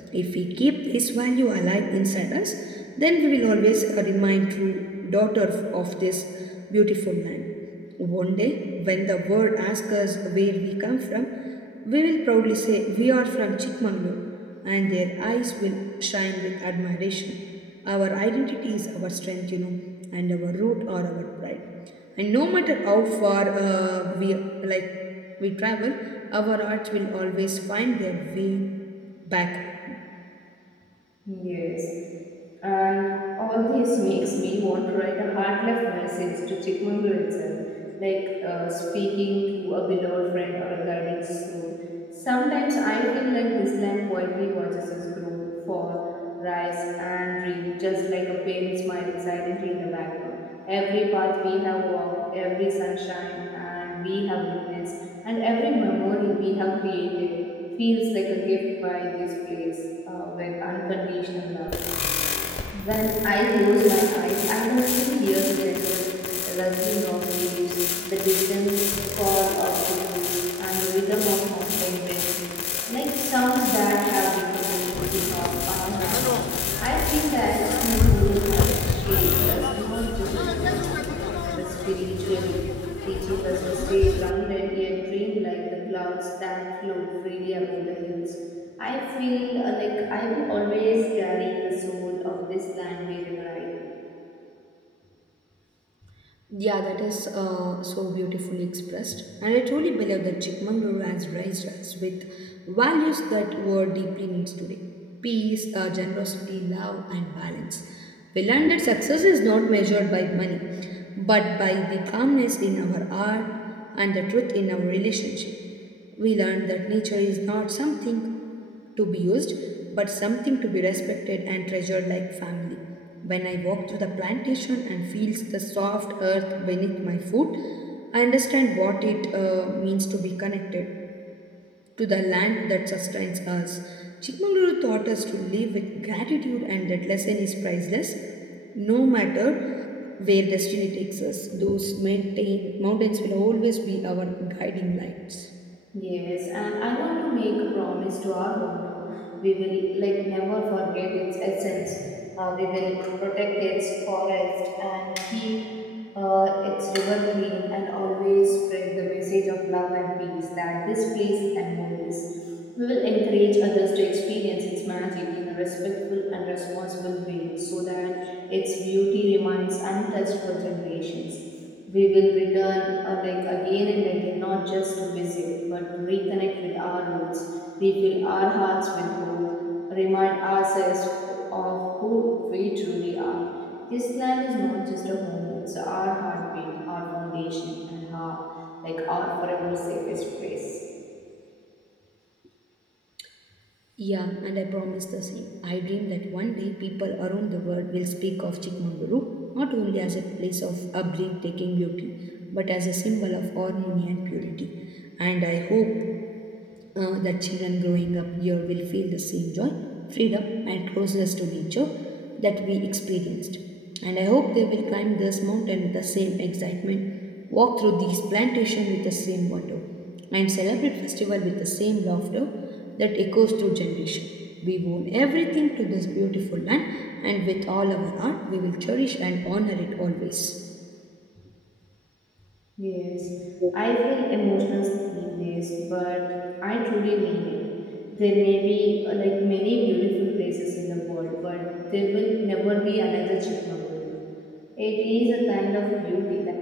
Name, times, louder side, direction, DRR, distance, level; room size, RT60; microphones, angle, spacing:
voice 1, 0.1-7.5 8.0-11.3 11.8-14.2 14.6-17.4 17.8-19.8 20.1-21.6 22.2-24.9 25.4-26.0 26.3-28.6 29.2-29.6 29.9-30.0 58.3-58.4 96.5-104.8 105.2-113.5 113.9-115.6 116.2-118.3 119.0-119.5 119.9-122.8 123.2-127.8 128.1-130.9 132.0-138.1 138.7-139.7 140.2-145.5 194.0-202.1 202.5-204.7 205.2-205.9 207.0-209.8 210.1-212.0 212.4-213.4 214.0-217.0 217.5-219.8 220.3-222.5 223.0-224.3 224.6-230.5 233.6-233.7 234.5-234.6, right 2 dB, 30° right, 6 dB, 0.5 m, -25 dB
voice 2, 31.3-31.8 32.6-33.1 33.4-37.6 38.0-41.7 42.2-46.0 46.4-50.4 50.7-54.9 55.2-57.4 57.8-59.7 60.1-61.7 62.7-66.1 66.4-67.8 68.1-68.7 69.1-72.3 72.8-76.2 76.8-80.9 81.5-82.6 83.1-88.2 88.8-93.9 145.9-152.0 152.4-154.5 154.8-155.5 156.1-162.1 162.8-171.3 171.9-177.3 177.8-179.4 179.9-183.4 183.9-188.4 188.8-190.6 232.8-233.3 233.7-236.2 236.6-237.6 238.1-244.1 244.8-246.5, equal, 5° left, -4 dB, 2.3 m, -25 dB
sound 1, 61.7-79.5, left 7 dB, 35° left, 0.6 m, -29 dB
sound 2, 74.9-84.3, left 6 dB, 75° left, 0.3 m, -27 dB
9.1 x 8.0 x 7.0 m, 2.8 s
head